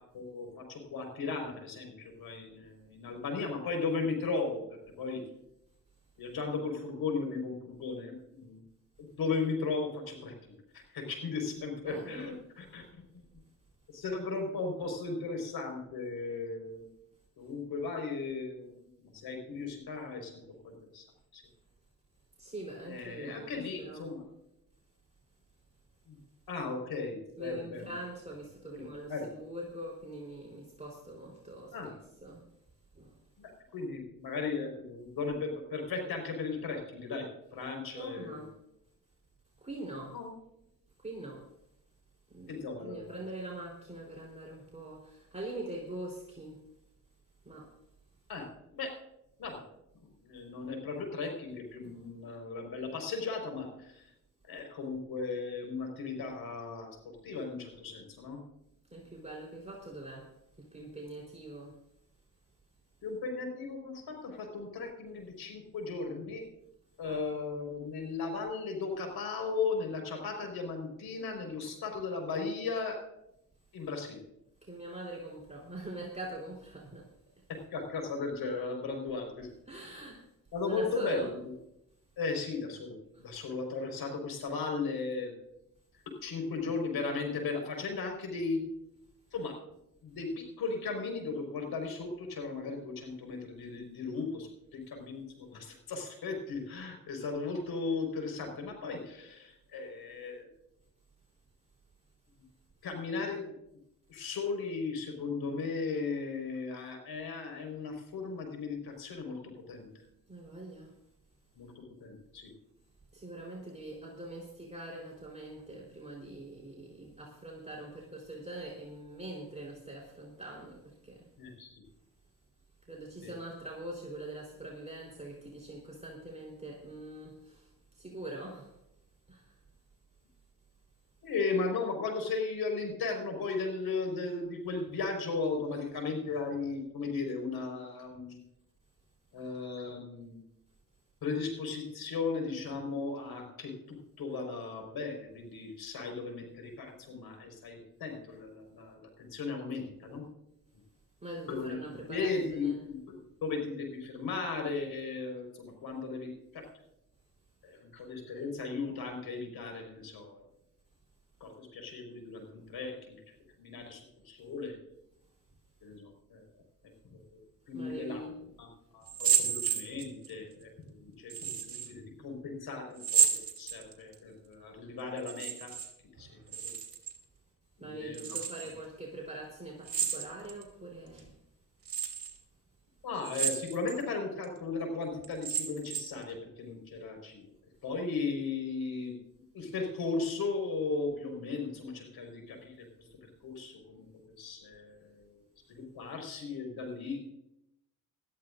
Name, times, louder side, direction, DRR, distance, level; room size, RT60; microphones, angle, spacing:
voice 1, 0.0-5.2 6.2-8.6 9.0-10.6 10.9-12.8 13.1-13.2 13.9-16.9 17.4-18.7 19.2-21.0 21.3-21.4 22.8-24.2 26.1-26.2 26.5-27.9 28.7-29.3 31.7-31.9 33.4-37.3 37.5-38.4 40.1-40.3 42.5-43.2 48.3-48.5 48.7-48.9 49.4-49.6 49.9-54.0 54.5-57.0 57.2-58.4 63.0-66.4 67.0-73.0 73.7-74.2 77.5-80.0 80.5-81.5 82.2-85.3 86.2-88.6 89.3-89.5 90.0-100.5 102.8-103.5 104.1-109.9 111.6-112.5 121.4-121.8 123.2-123.3 131.2-138.4 139.3-140.4 141.2-143.7 144.2-150.2 151.5-151.8 152.1-156.6 157.6-160.4 161.4-163.2 163.6-164.0 164.2-164.7 165.8-166.4 167.1-167.4 167.7-168.2 168.6-168.7 168.9-175.7 176.2-176.7 177.8-178.4 183.0-187.4 187.8-189.2 189.5-192.7 193.4-195.3 195.7-197.2, left 4 dB, 75° left, 3 dB, 5.0 m, -36 dB
voice 2, 11.8-12.3 22.4-24.1 27.4-31.9 32.2-32.4 32.9-33.1 38.0-38.5 39.6-40.2 41.0-41.4 42.3-46.6 47.4-47.7 51.8-52.0 58.9-60.3 60.6-61.7 67.0-67.2 74.6-77.1 79.7-80.2 80.7-81.3 83.3-83.4 110.3-110.9 113.1-121.3 122.9-127.7 128.0-128.7 129.3-129.4 151.2-152.8 167.7-168.4 177.8-181.3, right 1 dB, 15° right, -4 dB, 4.1 m, -43 dB
sound 1, 169.1-170.3 171.3-171.9 173.0-174.1 175.2-175.9 176.2-177.2 178.1-178.7 179.9-180.6 181.2-181.3 181.9-182.3 183.2-184.0 184.4-184.5 185.2-186.2, right 8 dB, 60° right, 2.7 m, -31 dB
20.0 x 13.5 x 2.6 m, 0.81 s
cardioid pair, 70°, 38 cm